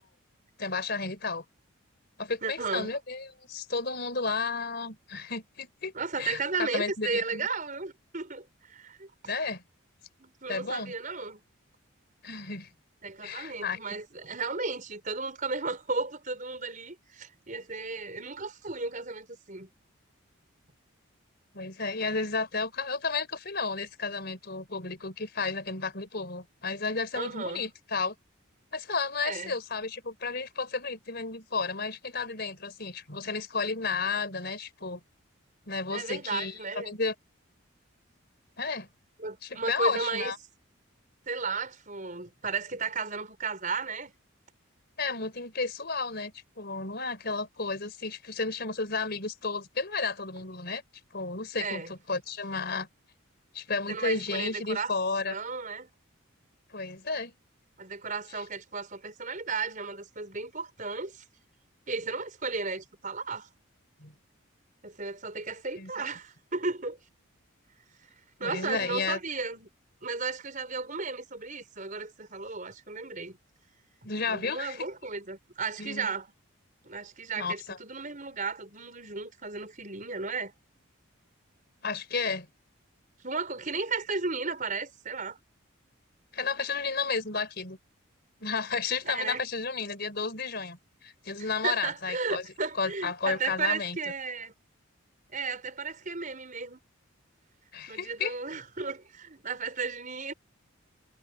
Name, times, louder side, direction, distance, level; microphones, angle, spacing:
voice 1, 0.6-1.4 2.2-7.4 9.3-9.6 10.5-10.9 12.2-12.7 13.2-13.8 21.5-28.1 28.7-35.0 35.7-37.1 38.6-38.9 39.4-40.4 45.0-50.8 51.1-52.9 53.5-55.3 56.7-57.3 64.0-64.1 65.8-66.0 68.4-69.2 74.0-74.9 75.8-76.1 77.4-77.8 81.8-82.5 86.3-87.8 88.4-92.4 92.8-94.0 97.7-98.4, left 4 dB, 50° left, 4.4 m, -32 dB
voice 2, 2.4-2.9 5.9-9.3 10.2-11.4 13.0-19.7 27.1-27.6 29.2-29.5 35.9-36.9 39.2-40.3 41.3-44.1 51.6-51.9 53.9-54.9 55.2-55.9 57.8-61.2 61.9-63.5 64.8-67.0 68.4-69.7 70.0-73.4 74.3-76.3 76.8-80.5 83.2-85.4 89.0-89.4 91.6-94.5 95.3-96.8 97.9-100.3, right 4 dB, 40° right, 5.1 m, -34 dB
head